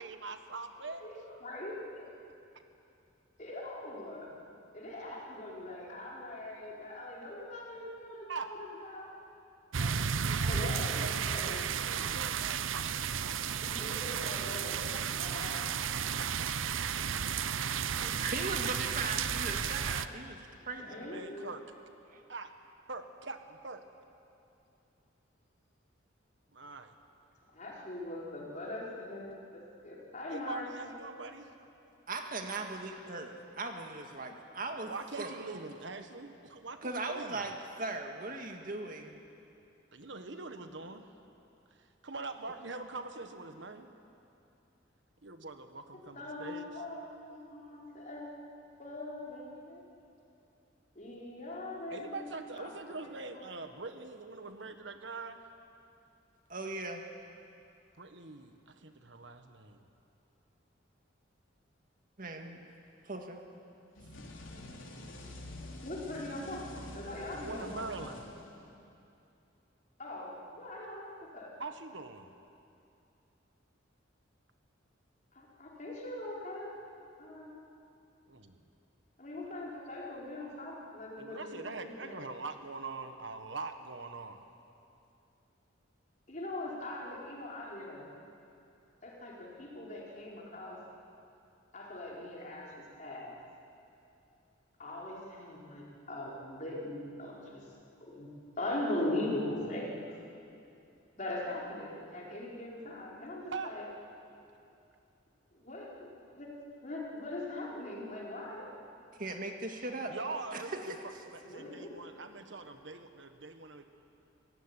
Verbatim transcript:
He was looking back in the chat. He was crazy, man. Kirk. Ah, Kirk, Captain Kirk. My. Actually, was the butter. I already got more, buddy. I could not believe Kirk. I was just like, I was. Why can't you believe him, Ashley? Because I was like, sir, what are you doing? You know, you know what he was doing. Come on up, Mark. You have a conversation with us, man. Your brother, welcome to come to the stage. Anybody talk to, what's that girl's name? Uh, Brittany, the one that was married to that guy? Oh, yeah. Brittany, I can't think of her last name. Name, closer. What's her name? One in Maryland. Oh, wow. How's she doing? I, I think she's okay. I mean, what kind of potato we don't talk? When I say that, that girl had a lot going on, a lot going on. You know, it's I, you know, I realize it's like the people that came across. I feel like the interactions past. I always had like a litany of just unbelievable things that is happening at any given time, and I'm just like, what? What, what is happening? Like, why? Can't make this shit up. Y'all, day one, I met y'all the day, the day when I,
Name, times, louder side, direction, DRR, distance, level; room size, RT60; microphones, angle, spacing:
voice 1, 0.0-1.0 8.3-8.5 10.2-12.9 21.0-21.6 22.3-22.5 22.9-23.8 26.5-26.9 30.3-31.5 34.9-37.4 39.9-41.0 42.0-43.9 45.2-46.7 51.9-55.4 58.0-59.8 67.3-68.2 71.6-72.3 78.3-78.5 81.2-84.5 103.5-103.7 110.1-110.9 111.3-113.8, right 3 dB, 65° right, 7 dB, 1.5 m, -43 dB
voice 2, 0.8-2.0 3.4-4.3 4.7-9.1 9.8-9.9 10.2-11.6 13.6-15.7 20.8-21.6 27.5-31.0 46.1-48.3 48.8-49.8 50.9-52.3 52.5-53.5 65.8-68.1 70.0-71.5 75.3-76.7 77.2-77.6 79.2-82.1 86.3-88.1 89.0-90.8 91.7-92.7 93.0-93.3 94.8-97.6 98.0-98.3 98.6-100.0 101.2-103.8 105.5-106.1 106.4-106.5 106.8-108.7 111.4-112.0, left 1 dB, 40° left, -3 dB, 5.0 m, -41 dB
sound 1, 9.7-20.1, right 7 dB, 90° right, 0.7 m, -33 dB
voice 3, 17.3-21.1 22.1-22.2 32.1-35.6 36.8-39.2 56.5-57.0 62.2-62.6 63.0-63.4 109.2-110.1 110.5-110.8, right 2 dB, 45° right, 4 dB, 1.9 m, -39 dB
sound 2, 63.9-68.8, left 1 dB, 80° left, 3.6 m, -47 dB
26.5 x 17.0 x 10.0 m, 2.7 s
head